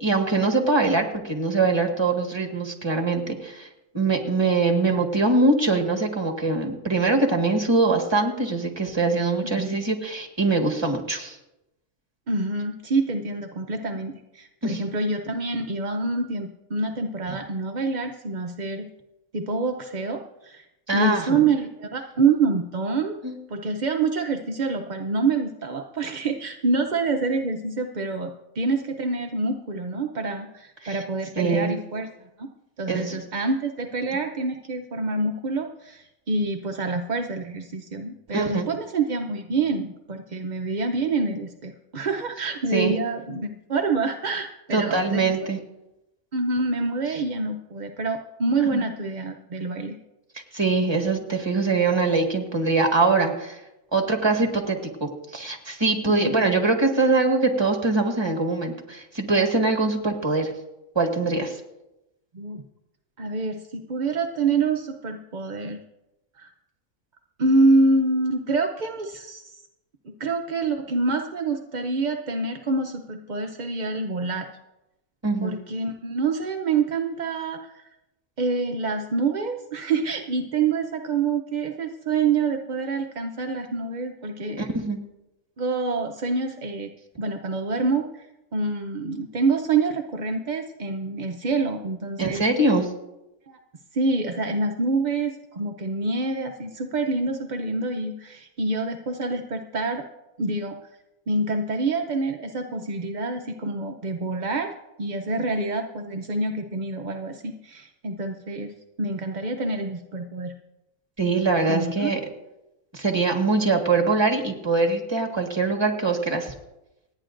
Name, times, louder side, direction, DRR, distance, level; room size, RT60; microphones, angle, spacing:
voice 1, 0.0-3.7 3.9-11.4 14.6-14.8 20.9-21.4 23.2-23.4 30.8-31.0 31.4-31.8 32.9-33.2 38.3-38.7 42.7-43.0 44.7-45.6 48.7-48.8 50.5-53.6 53.9-60.5 60.9-61.6 75.2-75.6 84.6-85.0 92.2-92.9 111.2-112.2 112.9-116.5, right 3 dB, 20° right, 2 dB, 1.6 m, -23 dB
voice 2, 12.3-18.9 19.3-20.6 20.9-23.2 23.5-32.5 32.8-45.3 46.3-50.0 56.1-56.3 62.3-62.6 63.2-65.8 66.4-66.5 67.4-69.6 70.1-74.5 75.4-77.8 78.4-84.6 85.6-86.9 87.2-88.3 88.5-92.4 93.5-93.6 93.9-100.1 100.4-100.8 101.3-104.7 105.0-110.5 111.7-112.1, right 3 dB, 50° right, 4 dB, 0.5 m, -26 dB
28.5 x 9.7 x 2.5 m, 0.93 s
omnidirectional pair, 1.6 m